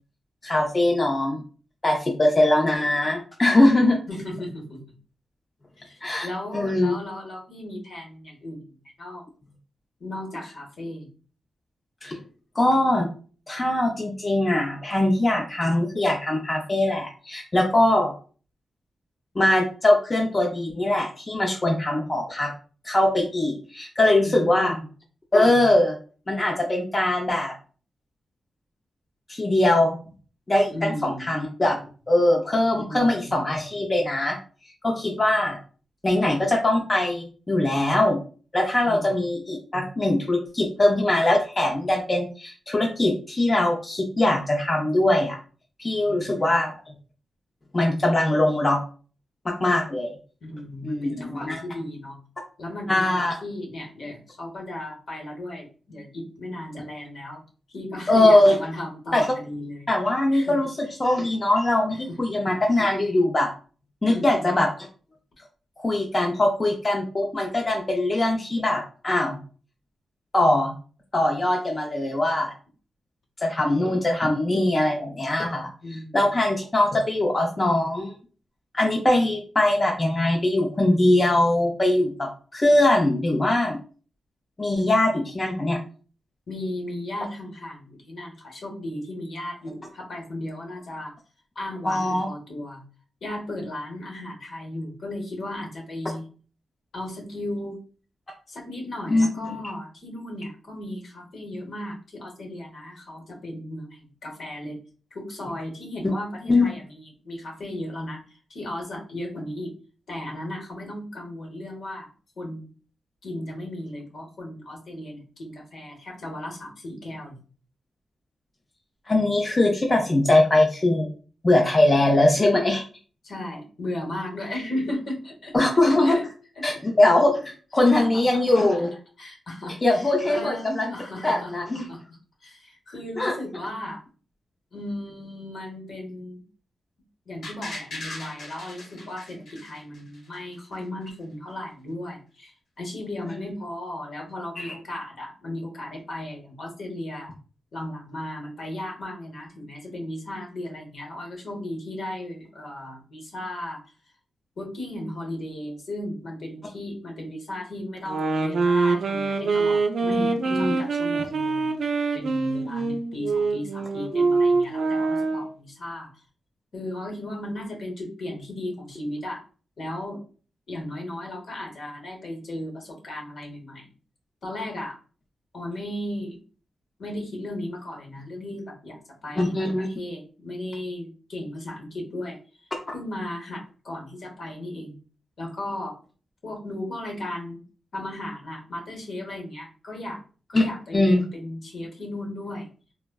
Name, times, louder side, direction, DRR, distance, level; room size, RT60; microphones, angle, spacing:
voice 1, 0.4-1.4 1.8-4.0 6.0-6.3 6.5-6.9 12.0-12.2 12.6-13.1 13.5-18.1 19.4-22.5 22.8-24.7 25.3-26.0 26.3-27.5 29.3-30.0 30.5-31.8 32.1-34.4 34.8-35.6 36.0-38.2 38.5-45.4 45.8-46.7 47.7-48.8 49.5-50.1 50.8-51.6 52.9-53.3 58.1-58.6 59.1-59.3 59.9-60.7 61.0-63.5 64.0-64.9 65.8-69.4 70.3-70.7 71.1-72.5 73.4-78.1 78.7-83.8 84.6-85.8 91.8-92.3 99.1-99.3 106.5-106.7 119.1-121.1 121.4-122.8 125.5-126.2 126.6-128.9 129.8-130.9 131.2-131.9 133.2-133.3 144.6-144.7 160.1-160.2 160.5-160.8 179.4-179.9 190.5-190.6 190.9-191.2, left 1 dB, 25° left, 0 dB, 0.4 m, -21 dB
voice 2, 4.1-4.8 5.8-9.2 10.0-11.1 24.2-24.9 30.7-31.4 32.7-33.4 38.8-39.1 46.1-46.6 50.4-52.2 52.6-57.4 57.7-59.9 60.3-60.5 61.9-62.0 64.1-64.5 75.8-76.3 86.5-91.1 91.5-92.8 93.2-96.3 96.9-97.8 98.5-104.8 105.1-109.7 110.1-112.1 112.4-112.7 113.2-117.4 123.2-125.7 126.0-126.2 126.6-126.8 127.8-128.9 129.2-134.0 134.7-136.5 137.3-147.3 147.7-153.8 154.6-161.8 162.1-166.1 166.7-169.4 169.8-170.2 170.7-173.9 174.4-175.0 175.5-176.4 177.0-179.5 179.9-182.4 182.9-185.0 185.4-186.0 186.4-187.6 187.9-190.2 190.5-192.7, left 1 dB, 60° left, 1 dB, 0.9 m, -35 dB
sound 1, 137.4-140.4 140.7-140.8, left 2 dB, 90° left, 1.2 m, -38 dB
sound 2, 158.0-165.6, right 3 dB, 60° right, 0.4 m, -24 dB
3.4 x 2.1 x 2.2 m, 0.39 s
wide cardioid pair, 140°, 0 cm